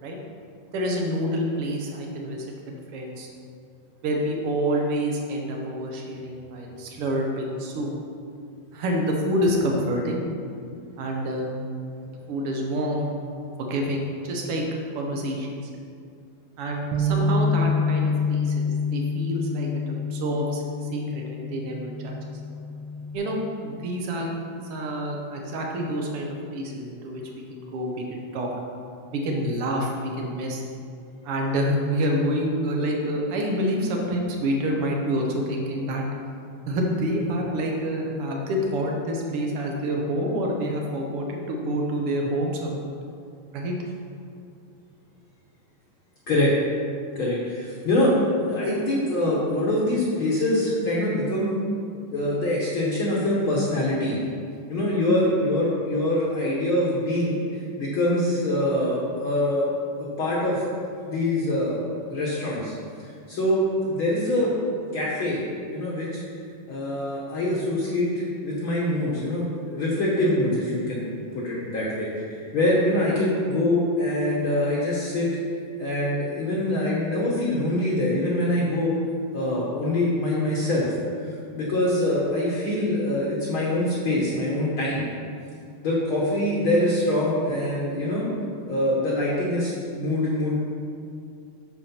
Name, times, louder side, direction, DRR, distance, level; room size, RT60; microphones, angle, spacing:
voice 1, 0.7-2.4 2.9-3.3 4.0-7.9 8.7-10.2 11.0-11.5 12.0-13.1 13.6-14.6 14.9-15.6 16.6-22.1 23.1-27.2 27.5-28.5 29.1-30.6 31.2-36.0 36.7-42.9 43.5-43.7, equal, 65° right, 0 dB, 1.5 m, -27 dB
Bass guitar, 16.9-23.2, left 3 dB, 85° right, 2.2 m, -27 dB
voice 2, 47.1-51.5 52.1-54.2 54.7-57.4 57.8-59.7 60.0-60.6 61.1-61.8 62.1-62.7 63.3-64.5 64.9-65.4 65.7-66.2 66.7-71.1 71.3-75.3 75.8-78.9 79.3-80.9 81.2-85.0 85.8-88.3 88.7-90.5, left 1 dB, 55° left, -5 dB, 1.6 m, -24 dB
9.6 x 6.4 x 4.4 m, 2.3 s
omnidirectional pair, 3.7 m